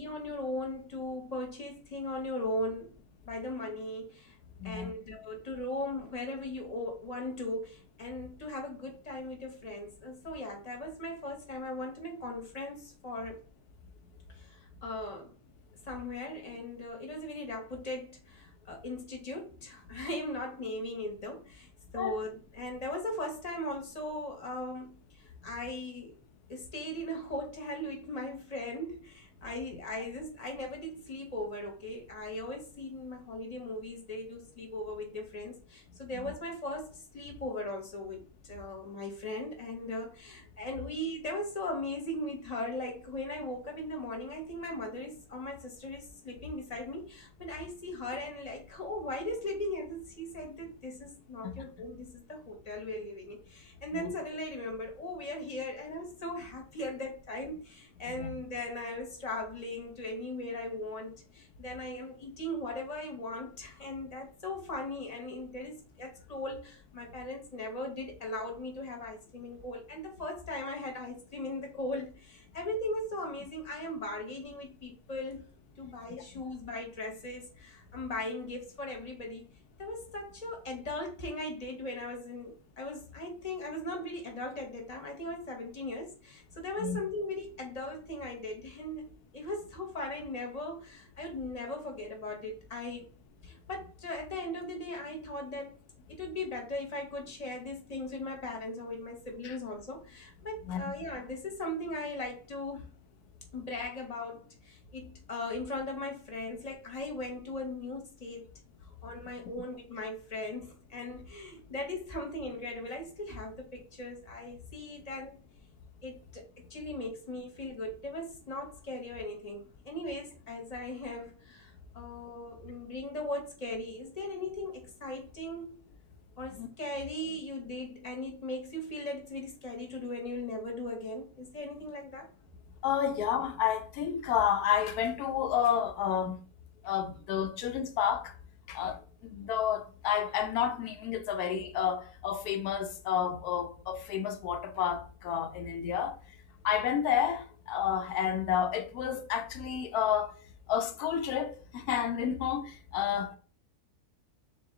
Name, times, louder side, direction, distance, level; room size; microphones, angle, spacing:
voice 1, 0.0-2.9 3.3-4.4 4.6-13.4 14.3-15.3 15.8-26.1 26.5-75.4 75.8-79.5 79.8-93.1 93.4-95.8 96.1-102.8 103.5-108.5 109.0-115.4 116.0-125.7 126.4-132.3, left 1 dB, 30° left, 0.8 m, -39 dB
voice 2, 4.6-4.9 22.0-22.1 51.4-51.6 53.9-54.1 58.1-58.4 86.8-87.0 99.4-99.6 100.7-100.8 126.5-126.7 132.8-136.4 136.8-138.3 138.7-139.0 139.3-146.2 146.6-150.4 150.7-153.4, left 9 dB, 80° left, 1.1 m, -30 dB
3.7 x 2.7 x 3.6 m
omnidirectional pair, 1.6 m